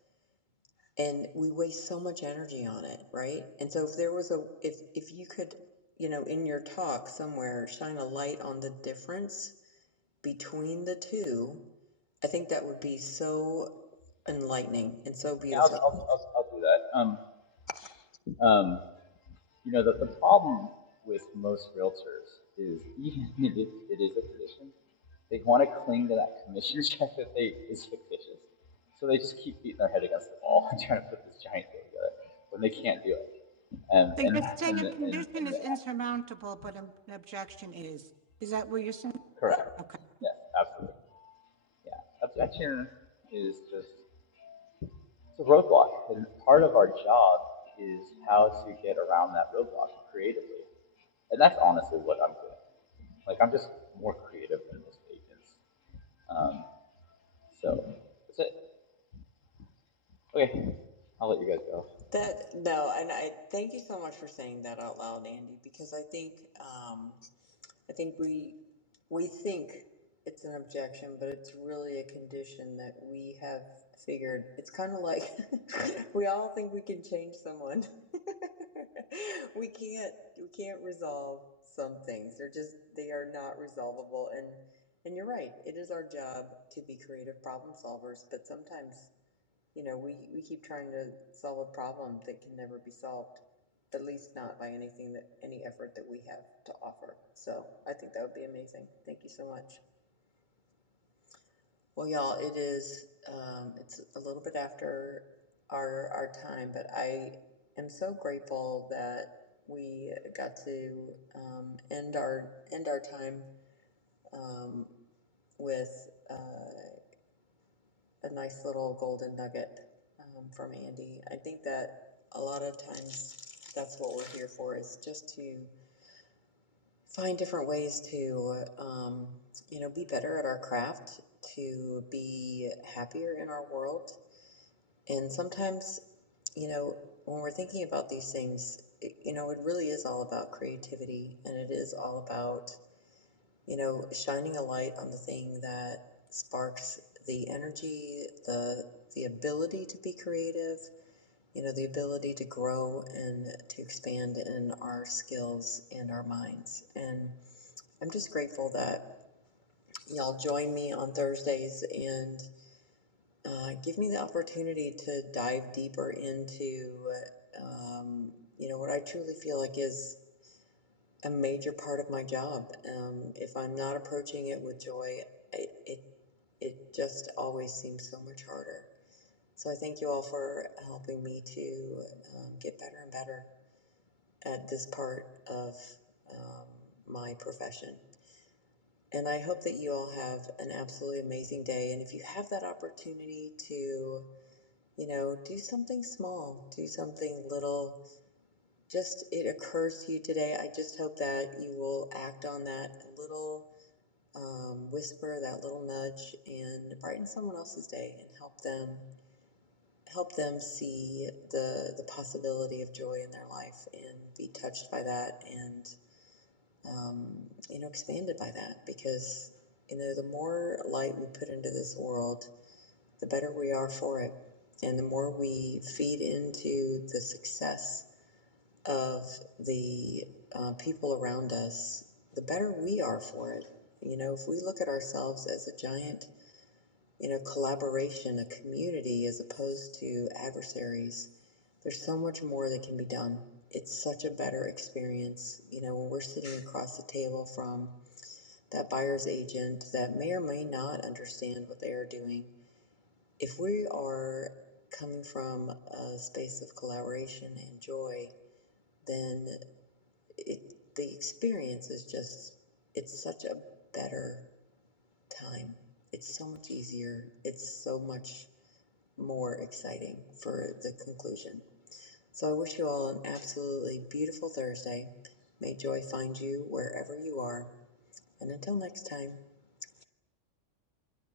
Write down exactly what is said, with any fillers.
And we waste so much energy on it, right? And so if there was a, if, if you could, you know, in your talk somewhere, shine a light on the difference between the two, I think that would be so enlightening and so beautiful. Yeah, I'll, I'll, I'll do that. Um, um, you know, the, the problem with most realtors is, even if it, it is a commission, they want to cling to that commission check that they is fictitious. So they just keep beating their head against the wall and trying to put this giant thing together when they can't do it. And, and, they're saying and, a condition and, and, is insurmountable, but an objection is. Is that what you're saying? Correct. Okay. Yes, absolutely. Yeah, objection is just, it's a roadblock. And part of our job is how to get around that roadblock creatively. And that's honestly what I'm doing. Like, I'm just more creative than most agents. Um, so, that's it. Okay, I'll let you guys go. That no, and I thank you so much for saying that out loud, Andy, because I think um, I think we we think it's an objection, but it's really a condition that we have figured. It's kind of like we all think we can change someone. we can't we can't resolve some things. They're just they are not resolvable, and and you're right. It is our job to be creative problem solvers, but sometimes, you know, we, we keep trying to solve a problem that can never be solved, at least not by anything that, any effort that we have to offer. So I think that would be amazing. Thank you so much. Well, y'all, it is, um, it's a little bit after our, our time, but I am so grateful that we got to um, end our, end our time um, with, uh, a nice little golden nugget um, from Andy. I think that a lot of times that's what we're here for, is just to find different ways to, um, you know, be better at our craft, to be happier in our world. And sometimes, you know, when we're thinking about these things, it, you know, it really is all about creativity, and it is all about, you know, shining a light on the thing that sparks the energy, the the ability to be creative, you know, the ability to grow and to expand in our skills and our minds. And I'm just grateful that y'all join me on Thursdays and uh, give me the opportunity to dive deeper into, um, you know, what I truly feel like is a major part of my job. Um, if I'm not approaching it with joy, it, it It just always seems so much harder. So I thank you all for helping me to um, get better and better at this part of um, my profession. And I hope that you all have an absolutely amazing day. And if you have that opportunity to, you know, do something small, do something little, just it occurs to you today, I just hope that you will act on that little Um, whisper, that little nudge, and brighten someone else's day and help them help them see the the possibility of joy in their life and be touched by that, and um, you know, expanded by that. Because, you know, the more light we put into this world, the better we are for it, and the more we feed into the success of the uh, people around us, the better we are for it. You know, if we look at ourselves as a giant, you know, collaboration, a community, as opposed to adversaries, there's so much more that can be done. It's such a better experience, you know, when we're sitting across the table from that buyer's agent that may or may not understand what they are doing. If we are coming from a space of collaboration and joy, then it, the experience is just, it's such a better time. It's so much easier. It's so much more exciting for the conclusion. So I wish you all an absolutely beautiful Thursday. May joy find you wherever you are. And until next time.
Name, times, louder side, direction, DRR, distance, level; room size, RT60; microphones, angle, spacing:
voice 1, 1.0-5.5 6.0-9.5 10.2-11.6 12.2-13.7 14.3-15.8 17.7-17.9 62.1-67.2 67.6-67.7 68.0-68.5 69.1-69.8 70.3-73.7 74.1-81.4 81.8-84.6 85.0-88.9 89.8-91.1 91.4-93.3 93.9-99.8 102.0-105.2 105.7-107.3 107.8-109.3 109.7-113.4 114.3-114.9 115.6-115.9 116.3-117.0 118.2-119.7 120.2-121.9 122.3-125.7 126.0-126.2 127.1-129.3 129.7-134.7 135.1-136.0 136.6-137.0 137.3-142.8 143.7-146.0 146.3-148.9 149.1-150.8 151.5-157.7 158.0-159.0 159.9-162.8 163.4-170.1 170.4-170.6 171.2-175.2 175.5-176.0 176.6-178.9 179.1-179.3 179.6-183.5 184.4-186.0 186.3-188.4 189.1-194.2 195.0-198.2 198.9-203.6 204.3-209.0 210.1-216.4 216.8-219.5 219.9-222.9 223.2-224.3 224.8-228.1 228.8-232.0 232.3-233.7 234.0-236.7 237.2-241.3 241.8-243.5 243.7-252.5 253.4-254.5 254.9-258.3 259.0-259.6 260.4-260.6 261.0-262.5 262.9-263.6 263.9-264.4 265.3-265.8 266.2-268.5 269.2-275.3 275.6-277.7 278.4-279.4, left 4 dB, 40° left, 8 dB, 1.7 m, -36 dB
voice 2, 15.5-17.2 18.3-18.8 19.6-20.7 21.1-22.2 22.6-24.7 25.3-27.9 28.3-28.4 29.0-31.0 31.4-32.1 32.5-33.3 33.7-35.8 39.4-39.7 40.2-40.9 41.9-42.0 42.4-42.9 43.3-43.8 44.4-44.6 45.4-47.4 47.8-49.9 50.1-50.6 51.3-52.3 53.3-53.7 54.0-54.8 55.1-55.2 56.3-56.7 57.6-57.9 58.4-58.5 60.3-60.7 61.2-61.8, left 6 dB, 90° left, 11 dB, 1.6 m, -27 dB
voice 3, 34.2-38.1 38.4-39.2, right 6 dB, 85° right, 10 dB, 1.8 m, -35 dB
28.0 x 25.0 x 8.0 m, 0.89 s
omnidirectional pair, 1.3 m